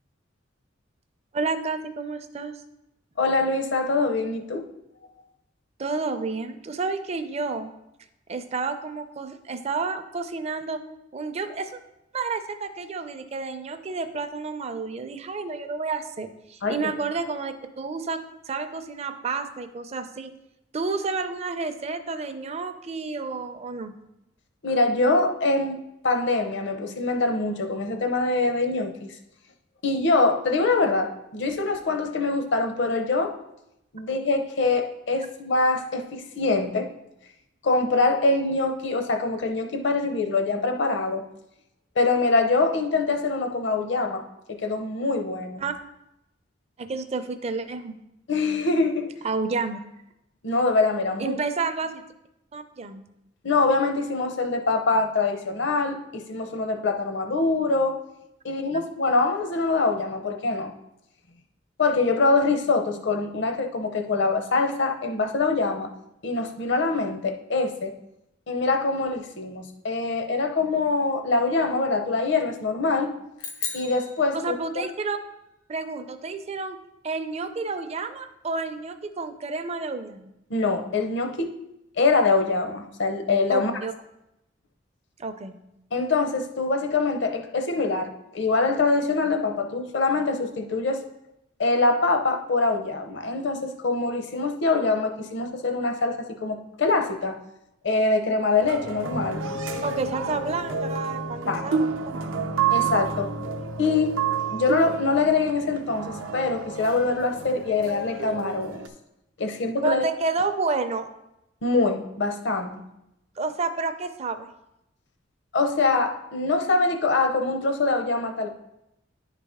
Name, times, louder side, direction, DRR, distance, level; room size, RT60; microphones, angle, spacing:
voice 1, 1.3-2.5 5.8-7.7 8.3-10.8 11.1-11.7 12.1-20.3 20.7-23.9 45.6-45.7 46.8-48.0 49.2-49.8 51.2-52.0 52.5-53.0 74.3-75.2 75.7-76.8 77.0-80.3 83.5-83.9 85.2-85.6 99.8-101.9 109.8-111.1 113.4-114.5, right 4 dB, 35° right, 9 dB, 0.4 m, -30 dB
voice 2, 3.2-4.6 16.6-16.9 24.6-29.1 29.8-33.3 33.9-36.9 37.6-41.2 42.0-44.2 44.5-45.6 48.3-49.1 50.4-51.4 53.4-58.0 58.4-60.7 61.8-65.9 66.2-67.9 68.5-73.1 73.7-74.5 80.5-81.5 82.0-83.7 85.9-91.0 91.6-97.4 97.8-99.4 101.5-101.6 102.7-103.3 103.8-104.2 104.5-108.8 109.4-110.0 111.6-112.8 115.5-118.5, left 3 dB, 65° left, 6 dB, 0.7 m, -24 dB
sound 1, 73.4-75.0, left 5 dB, 80° left, 1.1 m, -36 dB
sound 2, 98.6-108.9, right 5 dB, 80° right, 0.6 m, -30 dB
10.0 x 4.1 x 3.5 m, 0.87 s
head